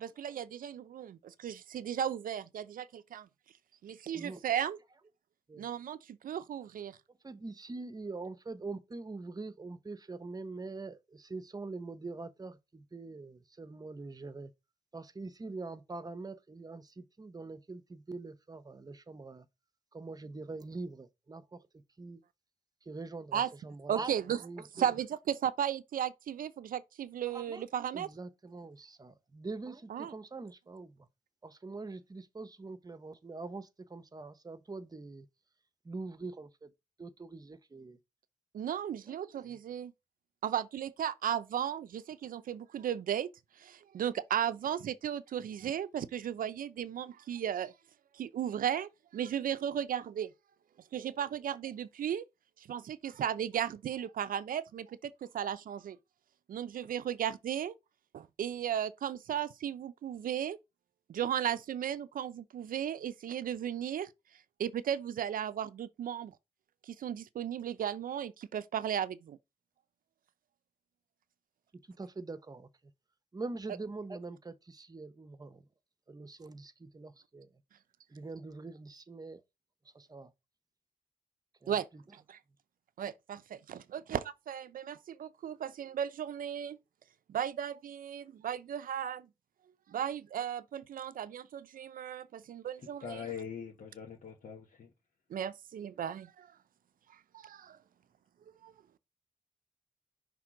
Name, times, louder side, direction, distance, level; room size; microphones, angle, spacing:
voice 1, 0.0-3.3 3.8-4.8 5.6-7.0 23.3-23.5 23.9-24.4 24.8-28.1 29.9-30.1 38.5-39.9 40.4-43.3 43.6-47.7 48.1-50.3 50.9-52.2 52.6-56.0 56.5-57.7 58.1-60.6 61.1-64.1 64.6-66.3 66.8-69.4 81.7-81.9 82.3-82.4 83.0-86.8 87.3-89.3 89.9-93.2 95.3-96.5 97.1-97.8 98.6-98.7, right 9 dB, 85° right, 0.5 m, -35 dB
voice 2, 7.1-14.5 14.9-19.5 19.9-22.2 22.8-24.1 24.4-24.9 27.3-27.6 27.9-31.1 31.4-35.3 35.8-36.7 37.0-38.0 39.1-39.6 71.7-72.9 73.3-75.7 76.1-77.6 78.1-79.4 79.8-80.3 81.6-82.0, right 3 dB, 25° right, 0.8 m, -44 dB
voice 3, 92.8-94.9, left 7 dB, 70° left, 1.5 m, -43 dB
5.9 x 3.5 x 4.7 m
cardioid pair, 90°, 14 cm